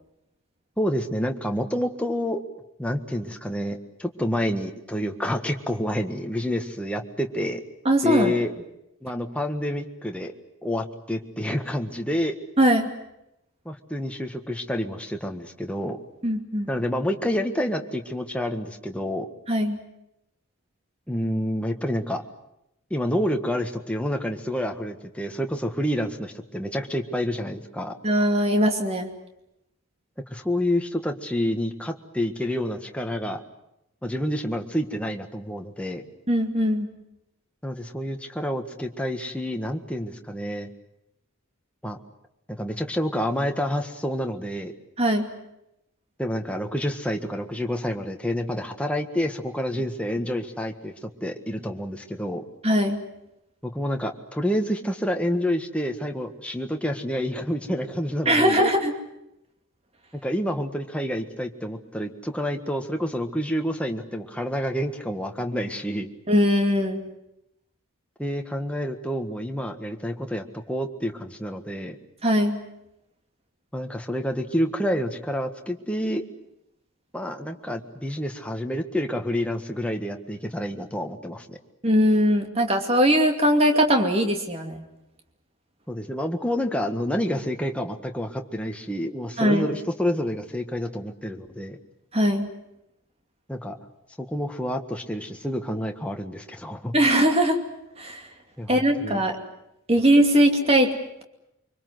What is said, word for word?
そうですね。なんかもともと、なんていうんですかね。ちょっと前にというか、結構前にビジネスやってて、あ、そうなんで、だ。まあ、あの、パンデミックで終わってっていう感じで、はい。まあ、普通に就職したりもしてたんですけど、うんうん。なので、まあ、もう一回やりたいなっていう気持ちはあるんですけど、はい。うーん、まあ、やっぱりなんか、今能力ある人って世の中にすごい溢れてて、それこそフリーランスの人ってめちゃくちゃいっぱいいるじゃないですか。ああ、いますね。なんかそういう人たちに勝っていけるような力が、まあ、自分自身まだついてないなと思うので、うんうん。なのでそういう力をつけたいし、なんて言うんですかね。まあ、なんかめちゃくちゃ僕は甘えた発想なので、はい。でもなんかろくじゅっさいとかろくじゅうごさいまで定年まで働いて、そこから人生エンジョイしたいっていう人っていると思うんですけど、はい。僕もなんか、とりあえずひたすらエンジョイして、最後死ぬときは死ねばいいかみたいな感じなので、なんか今本当に海外行きたいって思ったら言っとかないと、それこそろくじゅうごさいになっても体が元気かもわかんないし、うーん。って考えると、もう今やりたいことやっとこうっていう感じなので、はい。まあなんかそれができるくらいの力はつけて、まあなんかビジネス始めるっていうよりかはフリーランスぐらいでやっていけたらいいなとは思ってますね。うーん。なんかそういう考え方もいいですよね。そうですね。まあ僕もなんかあの何が正解かは全く分かってないし、もうそれぞれ、はい。人それぞれが正解だと思ってるので、はい。なんかそこもふわっとしてるし、すぐ考え変わるんですけど、いやえ、なん本当にか、イギリス行きたい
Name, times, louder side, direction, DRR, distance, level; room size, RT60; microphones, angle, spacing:
voice 1, 0.8-2.4 2.8-7.6 8.0-8.5 9.0-10.3 10.6-12.4 13.6-16.0 16.7-19.3 21.1-22.2 22.9-28.0 30.3-33.4 34.0-36.1 37.6-40.7 41.8-42.0 42.5-44.7 46.2-52.4 53.6-58.6 60.1-66.1 68.2-72.0 73.7-76.2 77.1-81.6 85.9-91.8 93.5-93.8 94.2-96.9 98.6-99.2, equal, 5° left, 4 dB, 1.6 m, -28 dB
voice 2, 7.8-8.3 12.6-12.9 16.2-16.7 19.5-19.8 28.0-29.1 36.3-36.9 45.0-45.3 52.6-53.0 58.3-58.9 66.3-67.0 72.2-72.6 81.8-84.8 89.4-89.7 92.1-92.5 96.9-97.6 98.0-98.3 98.7-99.4 99.9-100.9, equal, 25° right, 4 dB, 2.6 m, -20 dB
24.5 x 24.5 x 7.9 m, 0.84 s
head